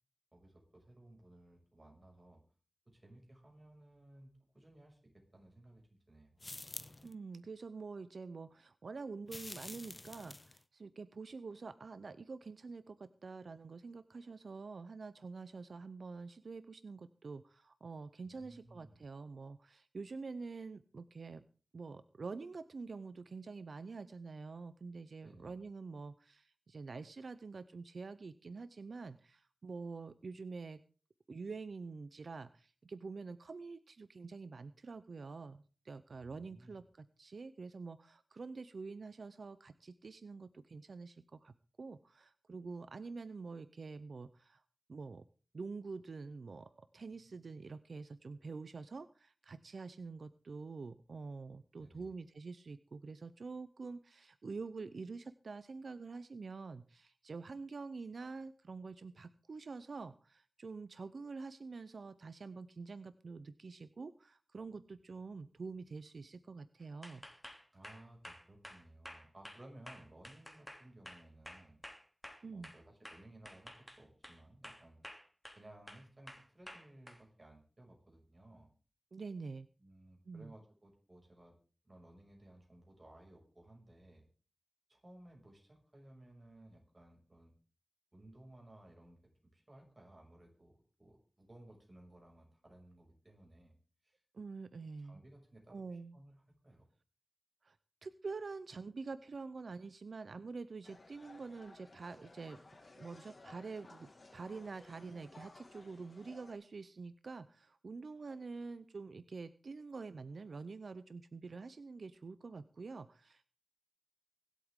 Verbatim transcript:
거기서 또 새로운 분을 또 만나서 또 재밌게 하면은 또 꾸준히 할 수 있겠다는 생각이 좀 드네요. 음 그래서 뭐 이제 뭐 워낙 운동이 많으니까 그래서 이렇게 보시고서 '아 나 이거 괜찮을 것 같다.'라는 거 생각하셔서 하나 정하셔서 한번 시도해 보시는 것도 어 괜찮으실 것 음. 같아요. 뭐 요즘에는 뭐 이렇게 뭐 러닝 같은 경우도 굉장히 많이 하잖아요. 근데 이제 네네. 러닝은 뭐 이제 날씨라든가 좀 제약이 있긴 하지만 뭐 요즘에 유행인지라 이렇게 보면은 커뮤니티도 굉장히 많더라고요. 그러니까 러닝 클럽 음. 같이. 그래서 뭐 그런 데 조인하셔서 같이 뛰시는 것도 괜찮으실 것 같고 그리고 아니면은 뭐 이렇게 뭐 뭐 농구든 뭐 테니스든 이렇게 해서 좀 배우셔서 같이 하시는 것도 어 또 네네. 도움이 되실 수 있고 그래서 쪼끔 의욕을 잃으셨다 생각을 하시면 이제 환경이나 그런 걸 좀 바꾸셔서 좀 적응을 하시면서 다시 한번 긴장감도 느끼시고 그런 것도 좀 도움이 될 수 있을 것 같아요. 아 네 그렇겠네요. 아 그러면 러닝 같은 경우에는 어 음. 제가 사실 러닝이라고 해 볼 것도 없지만 약간 그냥 헬스장에서 트레드밀 밖에 안 뛰어 봤거든요. 네네. 음 그래 음. 가지고 뭐 제가 그런 러닝에 대한 정보도 아예 없고 한데 처음에 뭐 시작하려면은 약간 그런 운동화나 이런 게 좀 필요할까요? 아무래도 또 무거운 걸 드는 거랑은 다른 거기 때문에 음 예. 장비 같은 게 따로 어. 필요할 할까요? 특별한 장비가 필요한 건 아니지만 아무래도 이제 뛰는 거는 이제 발 이제 뭐죠? 발에 무 발이나 다리나 이렇게 하체 쪽으로 무리가 갈 수 있으니까 운동화는 좀 이렇게 뛰는 거에 맞는 러닝화로 좀 준비를 하시는 게 좋을 것 같고요.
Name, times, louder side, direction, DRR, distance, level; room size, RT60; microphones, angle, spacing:
voice 1, 0.3-2.4 2.9-6.4 18.2-19.0 25.2-25.6 36.1-36.8 51.8-52.1 67.7-71.8 72.5-75.0 75.5-78.7 79.8-81.5 81.8-84.3 84.9-87.5 88.1-89.2 89.5-93.7 94.0-94.2 95.0-96.9, right 1 dB, 30° right, 1 dB, 6.0 m, -59 dB
sound 1, 6.4-7.1 9.3-10.6, left 2 dB, 35° left, 0.6 m, -48 dB
voice 2, 7.0-21.4 21.7-30.8 31.3-44.6 44.9-45.2 45.5-67.2 72.4-72.7 79.1-79.7 80.3-80.5 94.3-95.2 95.7-96.2 97.6-97.8 98.0-102.6 103.0-113.4, right 4 dB, 85° right, 13 dB, 0.6 m, -47 dB
sound 2, 67.0-72.8 73.0-74.4 74.6-75.6 75.9-77.2, equal, 10° left, 2.8 m, -51 dB
sound 3, 100.8-106.5, left 2 dB, 65° left, 2.9 m, -58 dB
24.5 x 8.3 x 3.7 m, 0.37 s
wide cardioid pair, 85°, 0 cm